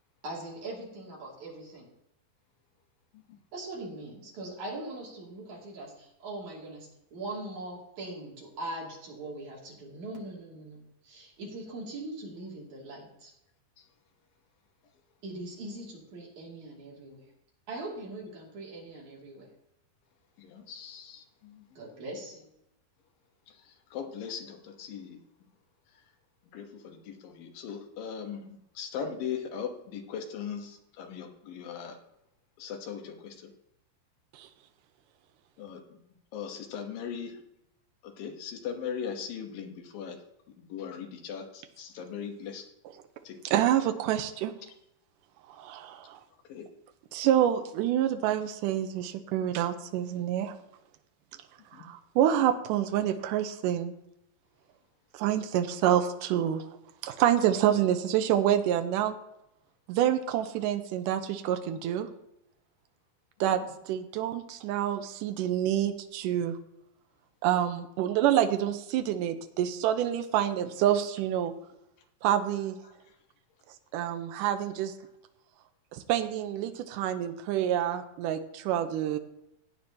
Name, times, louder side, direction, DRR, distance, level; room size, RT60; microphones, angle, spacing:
voice 1, 0.2-1.9 3.5-13.3 15.2-17.2 17.7-19.5 21.8-22.5, right 2 dB, 50° right, -4 dB, 3.8 m, -41 dB
voice 2, 20.4-21.6 23.9-25.2 26.5-32.0 32.6-33.4 35.6-35.8 36.3-37.4 38.0-40.2 40.7-42.7 43.3-43.4 46.5-46.7 51.7-51.9, left 7 dB, 70° left, 4 dB, 2.8 m, -39 dB
voice 3, 43.4-44.5 45.5-46.2 47.1-50.6 51.8-53.9 55.1-56.7 57.0-59.2 59.9-62.1 63.4-63.6 63.9-66.6 67.4-71.5 72.2-72.8 73.9-74.9 75.9-79.2, right 11 dB, 75° right, 8 dB, 2.1 m, -27 dB
16.5 x 9.3 x 2.9 m, 0.83 s
omnidirectional pair, 4.4 m